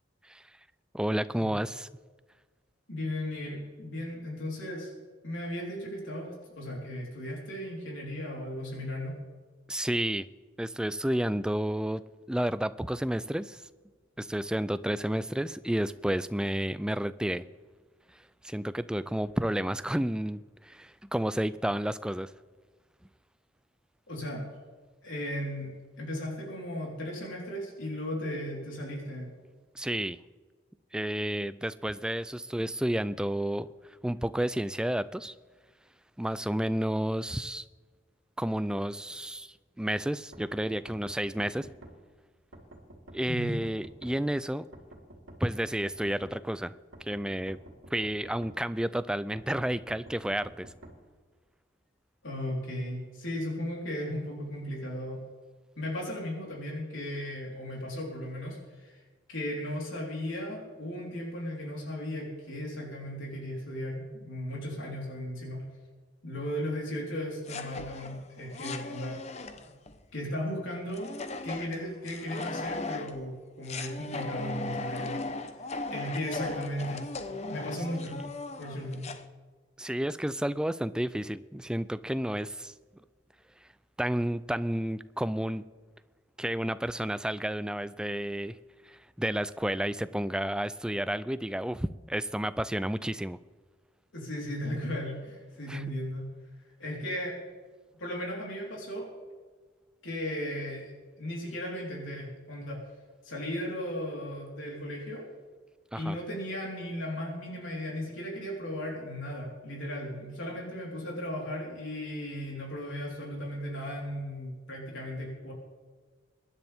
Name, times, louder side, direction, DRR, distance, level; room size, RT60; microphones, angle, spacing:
voice 1, 0.9-1.9 9.7-10.3 10.6-12.0 12.3-13.7 14.2-17.4 18.1-22.3 29.8-30.2 30.9-33.7 34.0-35.3 36.2-37.7 38.4-41.7 43.1-44.6 45.4-46.7 47.0-47.6 47.9-50.7 79.8-82.7 84.0-85.6 86.4-88.6 88.8-93.4 95.7-95.8 105.9-106.2, right 1 dB, 5° right, 14 dB, 0.3 m, -31 dB
voice 2, 2.9-4.9 5.2-9.1 24.1-24.5 25.0-29.3 43.3-43.6 52.2-55.2 55.8-59.0 59.3-65.6 66.2-69.2 70.1-71.1 71.4-75.2 75.9-77.1 77.5-78.2 78.6-79.1 94.1-96.2 96.8-97.4 98.0-99.1 100.0-100.9 101.2-102.8 103.2-105.3 105.9-115.5, left 1 dB, 80° left, -2 dB, 4.0 m, -36 dB
sound 1, 40.3-41.9 42.5-44.1 44.7-46.4 46.9-48.6 49.3-51.0, right 1 dB, 80° right, 2.4 m, -49 dB
sound 2, 67.5-70.0 70.9-73.2 73.7-79.2, left 3 dB, 35° left, 0.7 m, -38 dB
23.0 x 10.5 x 3.6 m, 1.4 s
head